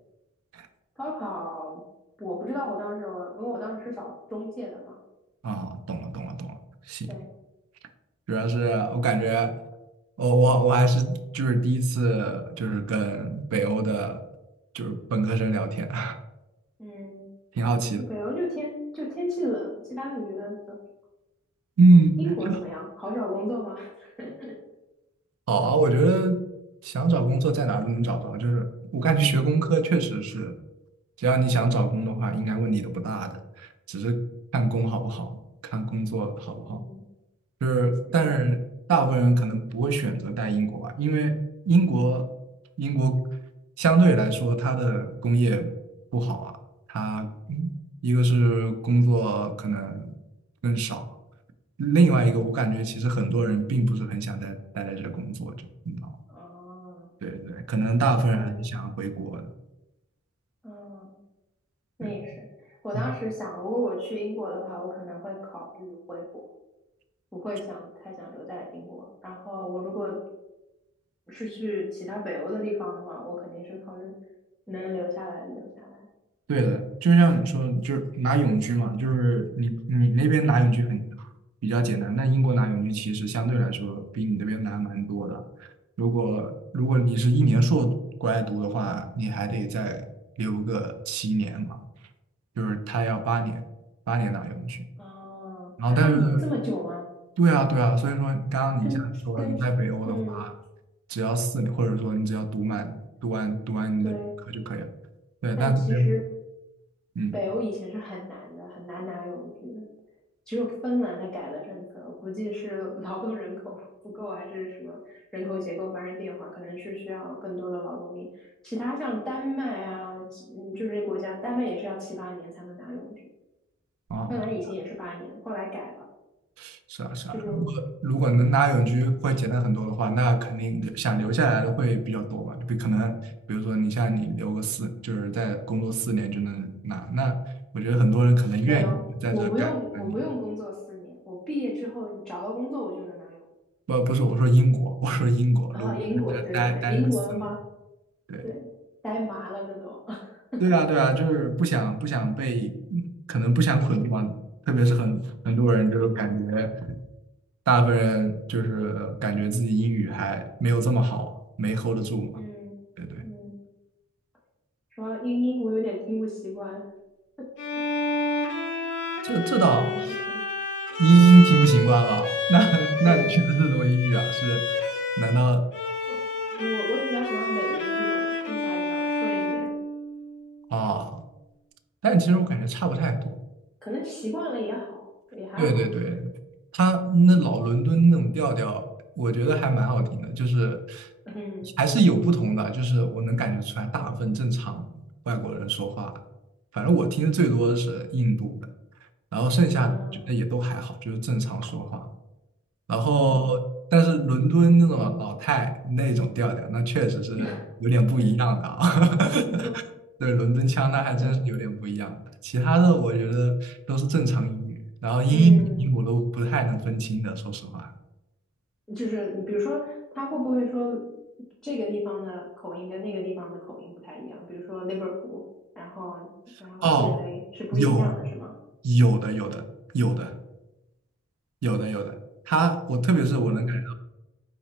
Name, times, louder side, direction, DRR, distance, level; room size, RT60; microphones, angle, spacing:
voice 1, 1.0-1.8 2.2-5.0 7.1-7.2 16.8-17.3 17.9-20.8 22.2-24.5 36.6-37.0 38.1-38.4 56.3-57.1 58.3-58.6 60.6-61.2 62.0-66.4 67.3-70.2 71.3-74.1 74.7-76.1 95.0-97.1 98.8-99.1 99.4-99.6 100.0-100.4 104.0-104.3 105.6-106.3 107.3-109.9 110.5-123.1 124.3-125.9 127.3-127.6 128.2-128.4 138.6-139.0 139.3-143.4 145.7-147.6 148.4-148.7 149.0-150.6 162.3-162.7 163.2-163.6 164.9-166.8 167.4-167.5 169.6-170.4 173.1-173.4 176.1-179.7 183.8-185.0 185.3-185.7 191.3-191.7 199.8-200.3 203.2-203.5 207.4-207.7 208.2-208.3 209.5-209.8 211.2-211.3 215.3-215.8 218.9-221.0 221.6-225.4 225.8-226.3 226.6-228.5 233.5-233.8, left 1 dB, 5° left, -5 dB, 0.6 m, -33 dB
voice 2, 5.4-6.6 6.9-7.1 8.3-9.5 10.2-14.2 14.7-16.2 17.5-18.0 21.8-22.2 22.5-22.6 25.5-26.4 26.8-28.7 28.9-30.5 31.2-34.2 34.5-36.8 37.6-38.6 38.9-41.4 41.7-42.3 42.8-43.2 43.8-45.7 46.1-46.5 46.9-47.7 48.0-50.1 50.6-51.0 51.8-55.6 55.9-56.1 57.2-59.5 62.0-62.1 76.5-81.1 81.6-85.4 86.0-87.9 88.2-90.0 90.4-91.8 92.6-93.6 94.1-94.8 95.8-96.4 97.4-100.5 101.1-103.0 103.2-104.2 104.5-104.9 105.4-106.0 107.2-107.4 124.1-124.3 126.6-133.2 133.5-137.4 137.7-138.9 139.2-140.1 143.9-146.2 146.5-147.0 147.3-147.5 148.3-148.5 150.6-154.4 154.7-157.0 157.7-162.3 163.0-163.2 169.2-170.2 171.0-174.9 175.2-175.6 180.7-181.2 182.0-183.4 185.6-186.3 186.7-188.9 189.2-191.1 191.8-196.1 196.7-198.7 199.3-199.9 200.3-202.1 202.9-203.6 203.9-207.5 207.8-209.7 210.2-212.2 212.4-217.9 226.8-227.1 227.7-228.1 228.8-229.6 229.9-230.3 231.6-232.2 232.5-233.9, right 3 dB, 75° right, 9 dB, 0.4 m, -23 dB
Bowed string instrument, 167.6-175.4 175.7-180.5, left 3 dB, 60° left, 0.5 m, -28 dB
4.9 x 2.0 x 4.2 m, 0.94 s
head